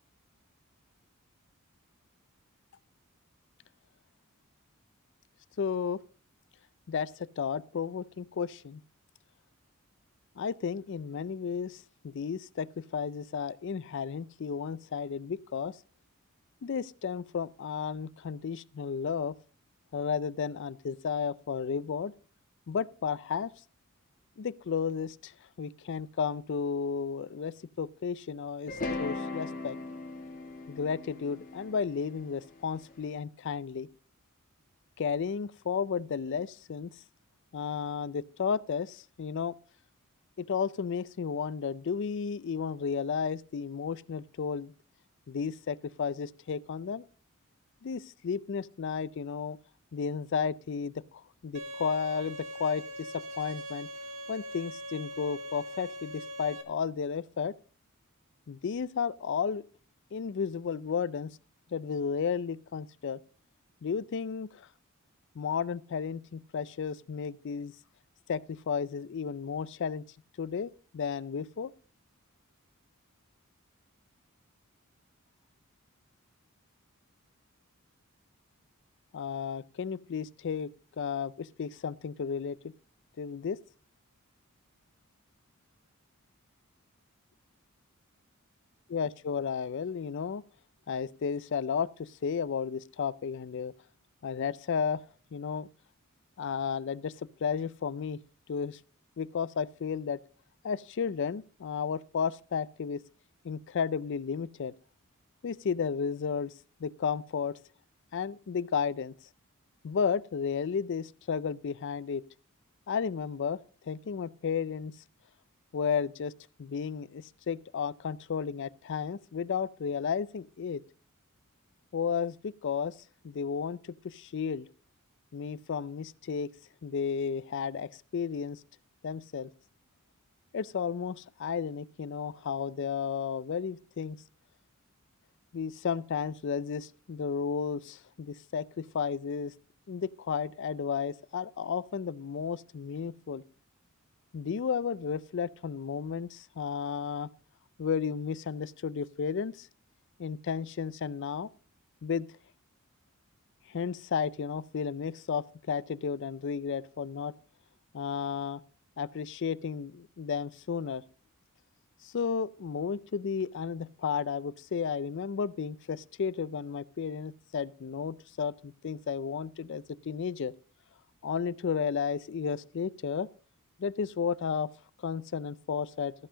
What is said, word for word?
So that's a thought provoking question. I think in many ways these sacrifices are inherently one sided because they stem from unconditional love rather than a desire for reward, but perhaps the closest we can come to reciprocation or is through respect, gratitude, and by living responsibly and kindly, carrying forward the lessons uh, they taught us. You know, it also makes me wonder: do we even realize the emotional toll these sacrifices take on them? The sleepless night, you know, the anxiety, the the quiet, the quiet disappointment when things didn't go perfectly despite all their effort. These are all invisible burdens that we rarely consider. Do you think modern parenting pressures make these sacrifices even more challenging today than before? Uh, can you please take uh, speak something to related to this? Yeah, sure, I will. You know, as there is a lot to say about this topic, and uh, uh, that's a you know uh, that that's a pleasure for me to s- because I feel that as children, our perspective is incredibly limited. We see the results, the comforts, and the guidance, but rarely the struggle behind it. I remember thinking my parents were just being strict or controlling at times without realizing it was because they wanted to shield me from mistakes they had experienced themselves. It's almost ironic, you know, how the very things we sometimes resist the rules, the sacrifices, the quiet advice are often the most meaningful. Do you ever reflect on moments uh, where you misunderstood your parents' intentions and now, with hindsight, you know, feel a mix of gratitude and regret for not uh, appreciating them sooner? So, moving to the another part, I would say I remember being frustrated when my parents said no to certain things I wanted as a teenager, only to realize years later that is what our concern and foresight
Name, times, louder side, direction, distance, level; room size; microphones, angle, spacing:
voice 1, 5.6-6.0 6.9-8.8 10.4-15.8 16.6-19.4 19.9-22.1 22.7-23.5 24.4-29.8 30.7-33.9 35.0-36.9 37.5-39.5 40.4-44.7 45.3-47.0 47.8-49.6 49.9-53.9 54.3-57.5 58.5-59.6 60.1-61.4 61.7-63.2 63.8-64.7 65.4-67.7 68.3-70.0 70.4-71.7 79.1-80.7 81.0-82.7 83.2-83.6 88.9-90.4 90.9-93.7 94.2-95.0 95.3-95.7 96.4-97.2 97.4-98.2 98.5-98.8 99.2-100.2 100.6-103.0 103.4-104.7 105.4-106.5 106.8-107.6 108.1-109.1 109.8-112.2 112.9-113.6 113.9-115.0 115.7-116.3 116.6-120.8 121.9-122.9 123.2-123.8 124.0-124.7 125.3-126.5 126.8-128.6 129.0-129.5 130.5-134.2 135.5-139.5 139.9-143.4 144.3-147.3 147.8-149.7 150.2-151.5 152.0-152.3 153.7-157.3 157.9-158.6 159.0-161.0 162.0-170.5 171.2-173.3 173.8-174.7 175.0-176.1, left 6 dB, 55° left, 0.4 m, -33 dB
sound 1, 28.7-32.8, left 3 dB, 40° left, 1.8 m, -38 dB
Bowed string instrument, 51.5-56.6, equal, 70° right, 1.5 m, -41 dB
14.0 x 5.6 x 4.9 m
head